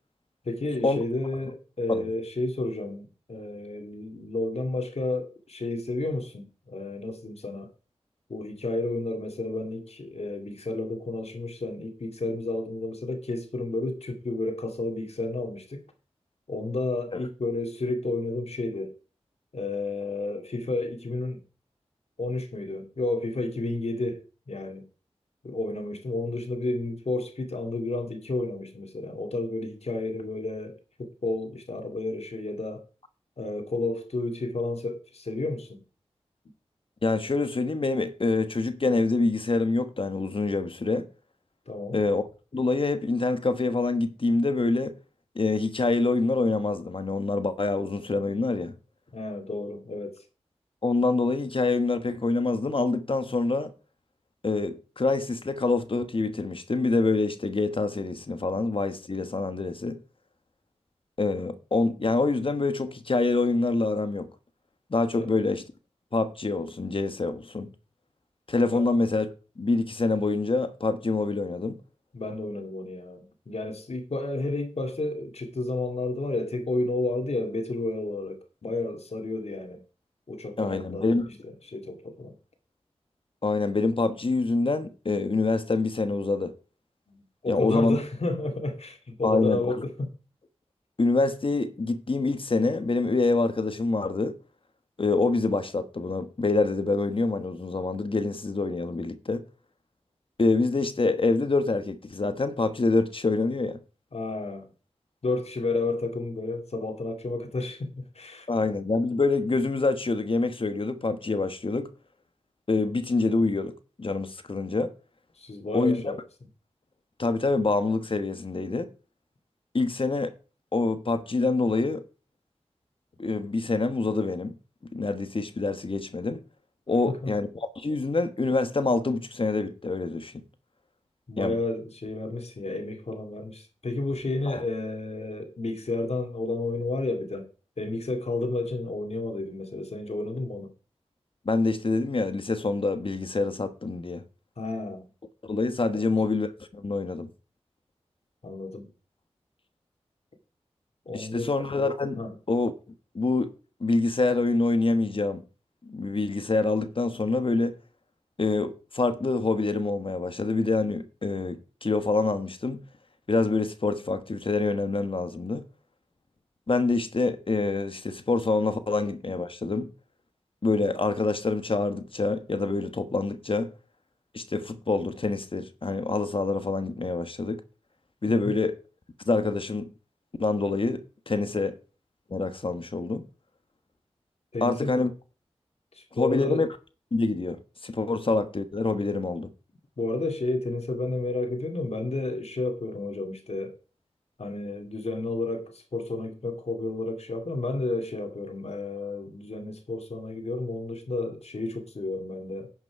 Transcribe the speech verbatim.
Peki Son şeyde, eee, şeyi soracağım. Eee, LoL'den başka şeyi seviyor musun? Eee, nasıl diyeyim sana? Bu hikayeli oyunlar mesela ben ilk e, bilgisayarlarda konu açılmışken ilk bilgisayarımızı aldığımızda mesela Casper'ın böyle tüplü böyle kasalı bilgisayarını almıştık. Onda ilk böyle sürekli oynadığım şeydi. Eee, FIFA iki bin on üç müydü? Yok, FIFA iki bin yedi yani oynamıştım. Onun dışında bir de Need for Speed Underground iki oynamıştım mesela. O tarz böyle hikayeli böyle futbol, işte araba yarışı ya da e, Call of Duty falan se- seviyor musun? Yani şöyle söyleyeyim, benim e, çocukken evde bilgisayarım yoktu hani uzunca bir süre. Tamam. E, o dolayı hep internet kafeye falan gittiğimde böyle e, hikayeli oyunlar oynamazdım. Hani onlar bayağı uzun süren oyunlar ya. He, doğru. Evet. Ondan dolayı hikaye oyunlar pek oynamazdım. Aldıktan sonra e, Crysis'le Call of Duty'yi bitirmiştim. Bir de böyle işte G T A serisini falan, Vice City ile San Andreas'ı. E, on, yani o yüzden böyle çok hikayeli oyunlarla aram yok. Daha çok Ya, böyle işte P U B G olsun, C S olsun. ya Telefondan mesela bir iki sene boyunca P U B G Mobile oynadım. ben de oynadım onu ya. Yani ilk, ba- hele ilk başta çıktığı zamanlarda var ya, tek oyun o vardı ya, Battle Royale olarak. Bayağı sarıyordu yani. Uçak falan Aynen. atla Benim işte şey topla falan. aynen benim P U B G yüzünden e, üniversitem bir sene uzadı. O Ya o kadar da zaman o kadar aynen havalı. üniversiteye gittiğim ilk sene benim bir ev arkadaşım vardı. E, o bizi başlattı buna. Beyler dedi, ben oynuyorum hani uzun zamandır. Gelin siz de oynayalım birlikte. E, biz de işte evde dört erkektik zaten. P U B G'de dört kişi oynanıyor ya. Ha, dört kişi beraber takım böyle sabahtan akşama kadar. Aynen. Yani biz böyle gözümüzü açıyorduk, yemek söylüyorduk, P U B G'ye başlıyorduk. E, bitince de uyuyorduk canımız sıkılınca. Siz O bayağı şey yüzden yapmışsın. tabii tabii bağımlılık seviyesindeydi. İlk sene o P U B G'den dolayı e, bir senem uzadı benim. Neredeyse hiçbir dersi geçmedim. O yani P U B G yüzünden üniversitem altı buçuk senede bitti, öyle düşün. Yani Bayağı şey vermişsin ya, emek falan vermişsin. Peki bu şeyini eee, bilgisayardan olan oyunu var ya bir de. Ben bilgisayar kaldırmak için oynayamadıydım mesela. Sen hiç oynadın mı onu? ben de işte dedim ya, lise sonunda bilgisayarı sattım diye. Ha, Dolayı sadece mobil versiyonunu oynadım. anladım. Onun İşte sonra dışında zaten ha, o bu bilgisayar oyunu oynayamayacağım bir bilgisayar aldıktan sonra böyle e, farklı hobilerim olmaya başladı. Bir de hani e, kilo falan almıştım. Biraz böyle sportif aktivitelere yönelmem lazımdı. Ben de işte e, işte spor salonuna falan gitmeye başladım. Böyle arkadaşlarım çağırdıkça ya da böyle toplandıkça işte futboldur, tenistir, hani halı sahalara falan gitmeye başladık. Bir hı de hı. böyle kız arkadaşımdan dolayı tenise merak salmış oldum. Artık hani Tenisin bu hobilerim arada hep de gidiyor. Sporsal aktiviteler hobilerim oldu. bu arada şeye tenise ben de merak ediyordum. Ben de şey yapıyorum hocam işte. Hani düzenli olarak spor salonuna gitmek hobi olarak şey yapıyorum. Ben de şey yapıyorum. eee, düzenli spor salonuna gidiyorum. Onun dışında şeyi çok seviyorum ben de.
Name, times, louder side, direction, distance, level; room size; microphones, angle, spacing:
voice 1, 0.4-7.7 8.3-15.8 16.5-19.0 19.5-21.4 22.2-24.9 25.4-32.8 33.4-35.8 41.7-42.0 49.1-50.2 65.1-65.3 68.7-68.9 72.1-79.8 80.3-81.1 81.4-82.4 87.1-90.1 104.1-104.7 105.2-108.5 115.4-116.2 127.1-127.3 131.3-137.5 137.8-140.7 144.6-145.1 145.9-146.2 148.4-148.9 151.1-151.5 152.2-152.4 178.3-178.5 184.5-185.1 185.9-186.7 190.0-193.8 194.4-202.7, left 2 dB, 65° left, 2.2 m, -31 dB
voice 2, 37.0-41.1 41.9-42.2 42.5-44.9 45.3-48.7 50.8-53.7 54.4-60.0 61.2-64.3 64.9-65.6 66.1-67.7 68.5-69.3 69.6-71.8 80.6-81.3 83.4-86.5 87.5-88.0 89.2-89.6 91.0-94.4 95.0-99.4 100.4-103.8 108.5-111.9 112.7-114.9 115.7-116.0 117.2-118.9 119.7-120.3 120.7-122.0 123.2-124.5 124.9-126.4 126.9-130.4 131.4-131.5 134.5-134.6 141.4-144.2 145.4-147.3 151.1-152.2 152.5-152.7 153.1-153.5 153.8-155.4 155.9-157.7 158.4-162.8 163.3-165.7 166.7-169.9 170.6-173.7 174.3-177.6 178.2-178.8 179.3-179.9 180.4-181.8 182.3-183.3 184.6-185.1 186.2-186.7 187.1-189.5, left 3 dB, 50° left, 1.2 m, -26 dB
11.0 x 6.0 x 4.7 m
cardioid pair, 50°, 11 cm